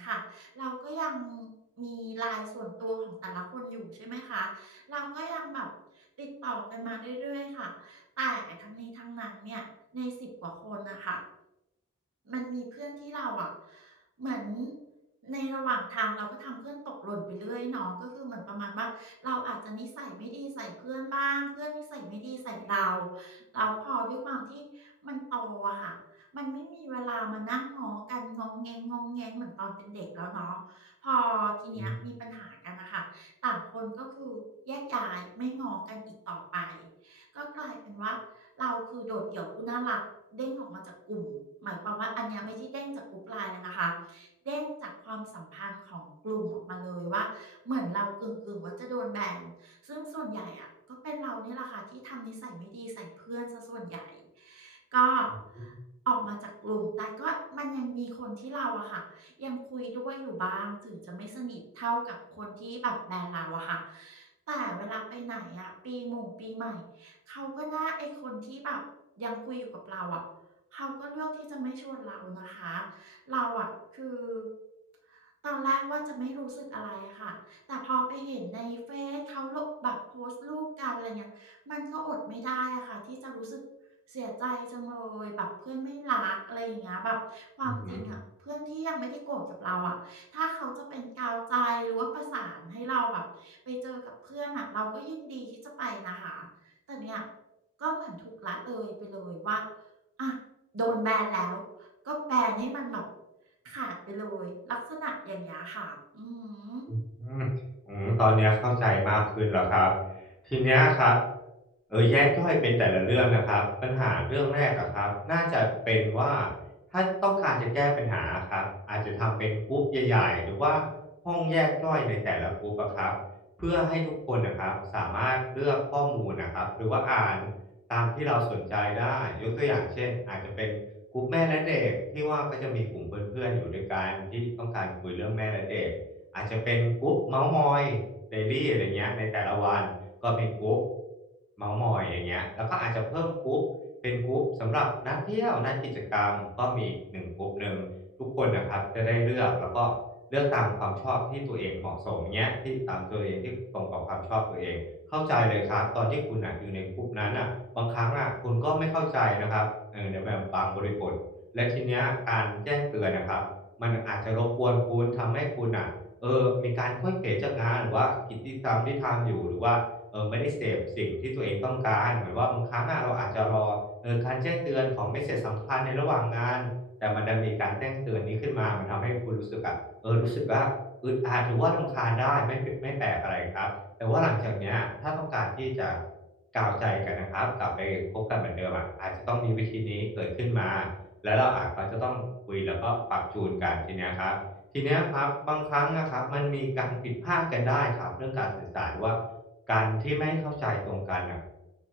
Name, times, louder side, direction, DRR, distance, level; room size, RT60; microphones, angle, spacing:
voice 1, 0.0-1.5 1.8-5.7 6.0-9.6 9.9-11.2 12.3-13.9 14.2-14.7 15.2-34.4 34.7-36.0 36.3-40.0 40.3-40.8 41.1-50.7 51.0-55.7 56.1-56.4 56.6-68.8 69.2-70.2 70.7-74.5 75.1-83.6 84.1-88.2 88.5-96.5 96.9-97.2 97.8-99.7 100.2-100.4 100.7-103.0 103.6-106.8, right 3 dB, 80° right, -1 dB, 0.5 m, -35 dB
voice 2, 106.9-107.5 107.9-110.0 110.4-111.2 111.9-116.5 116.9-120.9 121.2-123.1 123.6-127.5 127.9-130.8 131.1-135.9 136.3-138.0 138.3-139.9 140.2-140.8 141.6-143.6 144.0-147.8 148.2-150.0 150.3-154.8 155.1-157.5 157.7-159.7 159.9-161.1 161.5-163.4 163.8-165.9 166.2-169.8 170.1-173.8 174.0-176.7 177.0-179.7 180.0-180.7 181.0-183.7 184.0-186.0 186.5-190.9 191.2-194.4 194.7-199.2 199.7-201.4, equal, ahead, -5 dB, 0.7 m, -28 dB
3.0 x 2.0 x 2.8 m, 0.90 s
head